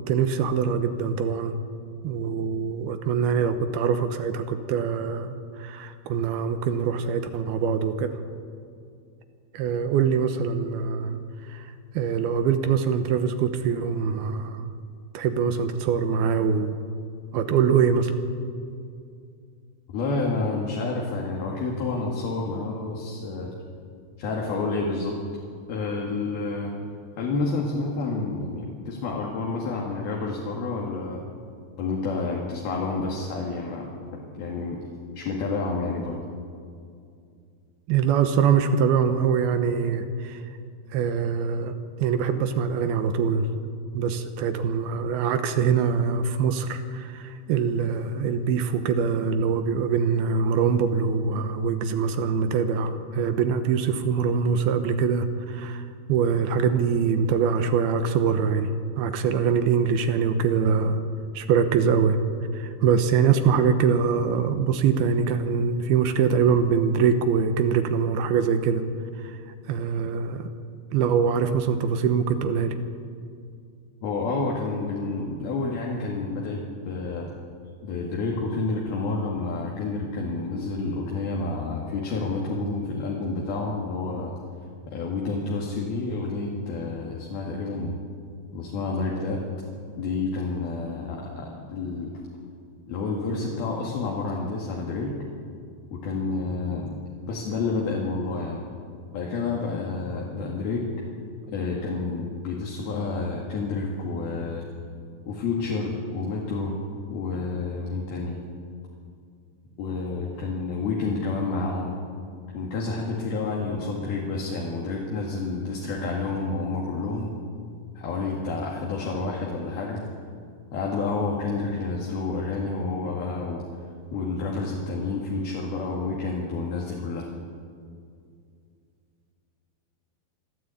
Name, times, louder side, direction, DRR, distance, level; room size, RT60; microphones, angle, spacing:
voice 1, 0.1-1.6 2.0-8.2 9.5-14.7 15.1-16.8 17.3-18.2 37.9-40.4 40.9-43.5 43.9-58.7 59.0-61.0 61.3-62.2 62.5-68.8 69.2-69.4 69.7-70.5 70.9-72.8, right 6 dB, 80° right, 8 dB, 2.9 m, -23 dB
voice 2, 19.9-23.5 24.2-25.1 25.7-26.7 27.1-31.2 31.8-33.9 34.3-34.8 35.2-36.2 74.0-77.3 77.8-84.3 84.9-88.0 88.5-89.4 90.0-92.1 92.9-95.1 95.9-96.9 97.2-98.6 99.1-100.8 101.5-104.7 105.3-106.7 107.1-108.4 109.8-111.9 112.5-117.3 118.0-120.0 120.7-123.6 124.1-127.3, left 3 dB, 70° left, -2 dB, 3.9 m, -29 dB
25.5 x 13.0 x 8.5 m, 2.3 s
omnidirectional pair, 4.6 m